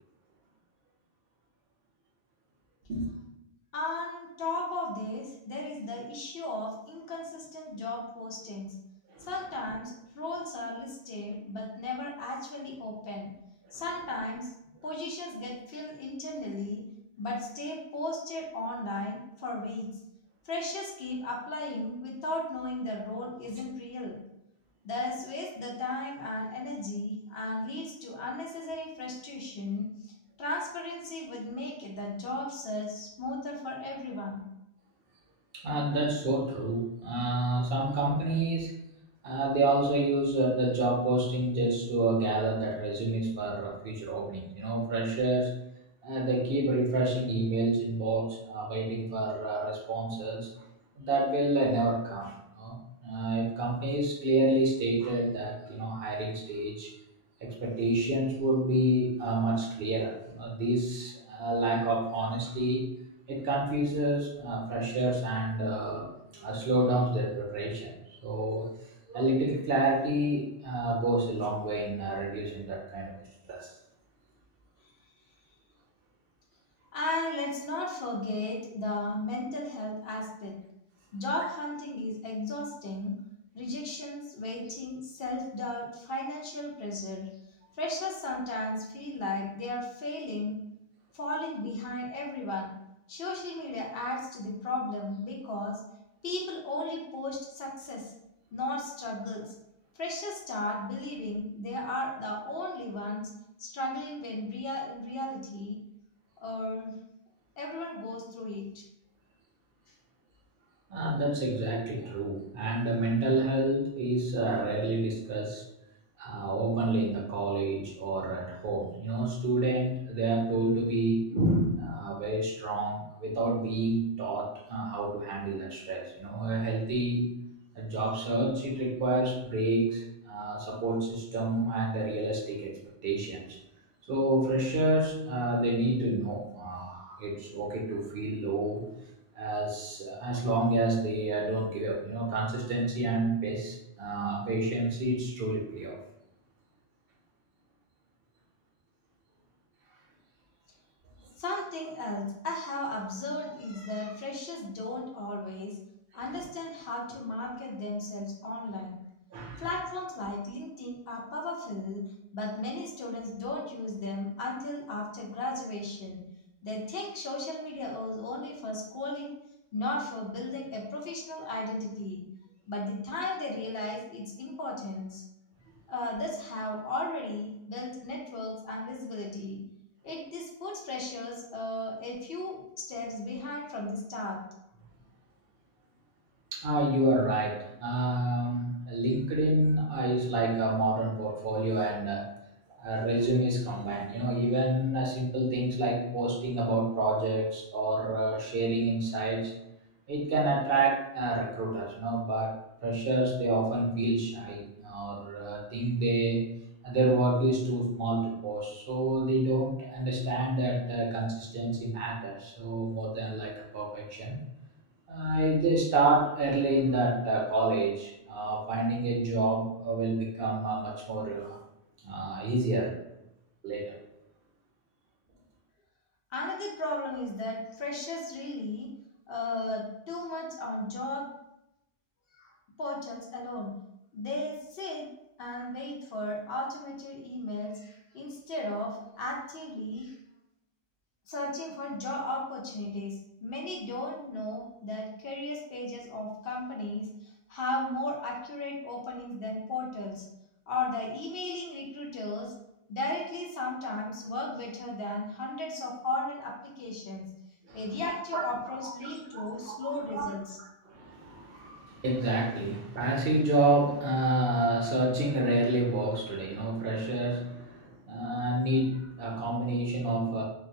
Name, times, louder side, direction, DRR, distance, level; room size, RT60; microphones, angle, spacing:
voice 1, 3.7-8.7 9.2-13.3 13.7-14.5 14.8-16.8 17.2-19.9 20.4-24.2 24.8-34.4 76.9-80.6 81.1-83.2 83.5-87.3 87.8-90.6 91.1-92.7 93.1-95.8 96.2-98.1 98.5-99.6 99.9-103.3 103.6-105.8 106.4-107.0 107.6-108.9 151.4-155.8 156.1-159.0 159.6-162.0 162.3-166.2 166.6-169.3 169.7-172.2 172.7-175.2 175.9-179.6 180.0-184.4 226.3-228.9 229.3-231.3 232.3-232.5 232.8-233.7 234.1-235.1 235.4-240.2 241.3-250.3 250.7-252.5 252.9-257.2 257.7-260.6, left 2 dB, 70° left, 0 dB, 0.7 m, -35 dB
voice 2, 35.5-38.7 39.2-45.5 46.0-50.5 51.0-52.8 53.0-56.9 57.4-62.8 63.3-67.9 68.2-68.7 69.1-73.1 73.5-73.7 110.9-115.6 116.2-127.2 127.7-133.6 134.1-138.9 139.3-146.0 159.3-159.6 186.5-192.3 192.8-199.5 200.1-202.5 202.8-206.4 206.8-214.4 215.1-221.6 222.0-222.9 223.6-224.0 257.7-257.8 258.3-258.4 259.3-260.2 260.9-270.4, right 2 dB, 65° right, -1 dB, 0.8 m, -29 dB
2.3 x 2.1 x 2.6 m, 0.84 s
omnidirectional pair, 1.1 m